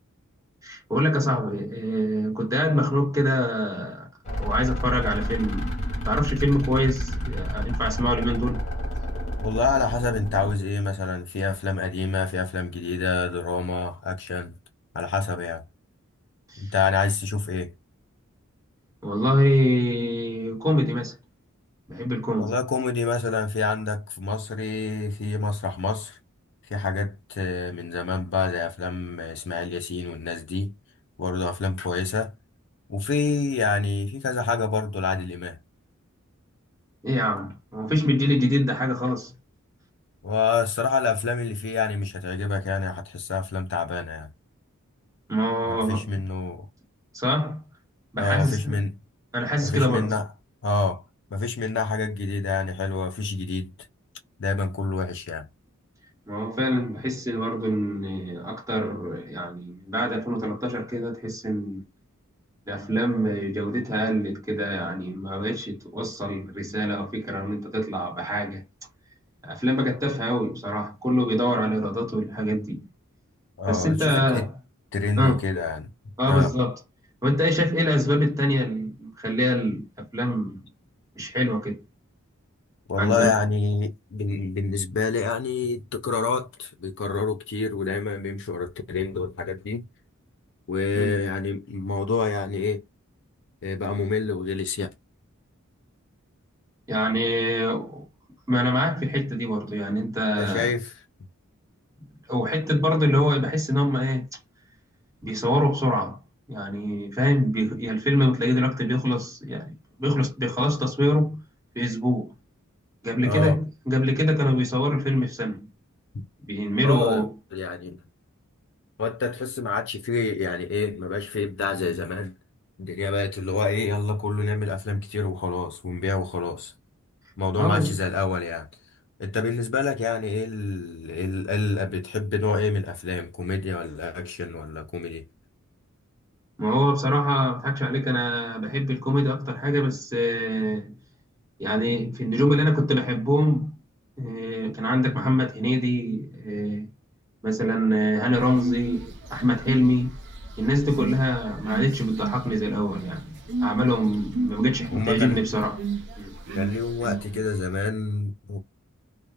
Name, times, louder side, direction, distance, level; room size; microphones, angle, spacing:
voice 1, 0.6-4.1 4.4-5.7 6.0-8.6 16.5-16.7 19.0-21.2 21.9-22.5 37.0-39.3 45.3-46.1 47.1-47.6 48.1-48.8 49.3-50.1 56.3-61.8 62.7-68.6 69.4-72.8 73.7-74.5 75.2-75.4 76.2-76.7 77.2-80.6 81.1-81.8 83.0-83.3 90.9-91.1 96.9-98.1 98.5-100.7 102.3-104.3 105.2-106.2 106.5-109.7 110.0-111.4 111.7-112.3 113.0-115.7 116.5-117.3 127.6-128.0 136.6-140.9 141.6-143.7 144.2-146.9 147.4-150.2 150.6-155.8 156.2-156.3, equal, 15° right, 1.2 m, -24 dB
sound 1, 4.2-10.5, equal, 30° left, 1.0 m, -29 dB
voice 2, 9.4-14.5 14.9-15.6 16.6-17.7 22.4-26.1 26.7-30.7 31.2-32.3 32.9-35.6 40.2-44.3 45.7-46.7 48.2-48.9 49.5-50.3 50.6-51.0 51.3-53.7 54.4-55.5 73.6-74.5 74.9-75.9 76.3-76.5 82.9-89.8 90.7-92.8 93.6-94.9 100.4-100.9 113.2-113.6 116.1-116.3 116.8-117.2 117.5-118.0 119.0-122.3 122.8-126.7 127.4-128.7 129.2-135.2 154.9-155.4 156.5-158.6, left 4 dB, 60° left, 0.5 m, -27 dB
sound 2, 148.3-157.7, right 3 dB, 55° right, 0.5 m, -32 dB
2.3 x 2.0 x 3.1 m
head